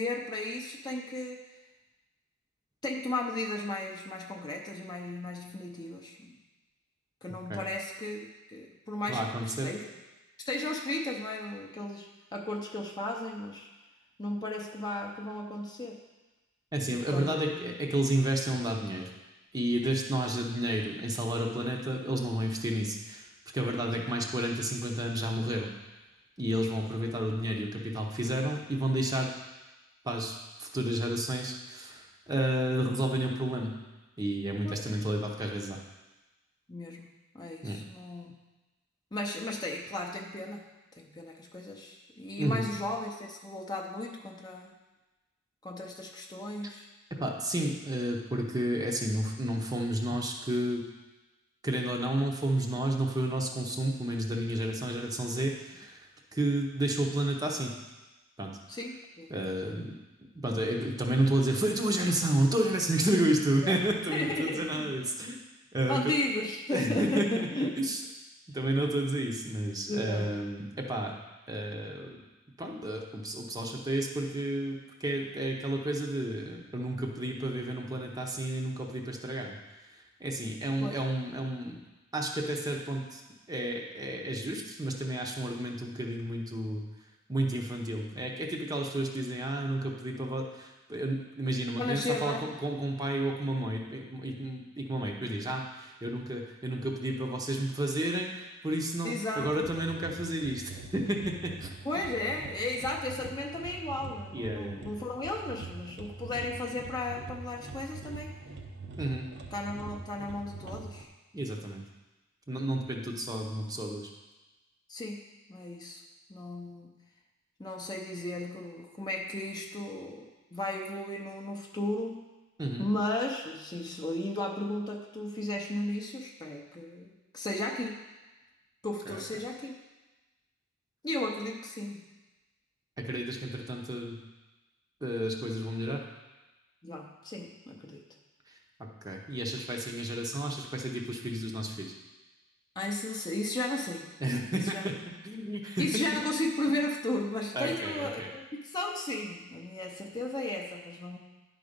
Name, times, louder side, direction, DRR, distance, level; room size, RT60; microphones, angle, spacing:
voice 1, 0.0-1.5 2.8-6.4 7.2-9.9 10.4-13.7 14.2-16.0 16.9-17.8 24.0-24.1 34.6-34.8 36.7-37.1 37.3-38.4 39.1-40.6 41.0-44.7 45.6-46.9 58.7-59.3 63.6-65.0 65.9-67.7 69.9-70.4 80.8-81.0 91.8-92.5 99.0-99.5 101.8-108.3 109.5-111.1 114.9-115.2 115.5-116.0 116.3-117.0 117.6-122.3 122.8-128.0 128.8-129.8 131.0-132.1 136.8-138.0 142.8-144.1 144.5-144.9 145.8-151.2, left 1 dB, 20° left, 0 dB, 0.6 m, -35 dB
voice 2, 9.1-9.7 16.7-19.1 19.5-23.3 23.5-25.7 26.4-29.4 30.0-33.8 34.2-35.8 37.6-37.8 42.4-42.7 47.1-50.9 51.6-56.0 56.3-57.8 58.4-58.6 59.3-60.0 60.3-65.4 65.7-66.0 66.7-67.5 67.8-68.0 68.5-71.2 71.5-72.2 72.6-79.6 80.2-81.8 82.1-83.2 83.5-86.8 87.3-101.7 104.3-104.7 109.0-109.3 111.3-111.8 112.5-114.1 122.6-122.9 129.1-129.2 133.0-134.2 135.0-136.0 138.5-141.9 144.2-145.0 145.2-146.0 147.5-148.3, right 1 dB, 20° right, 1 dB, 0.7 m, -31 dB
sound 1, 99.4-111.0, right 3 dB, 55° right, 0.7 m, -44 dB
10.5 x 4.0 x 5.1 m, 1.1 s
head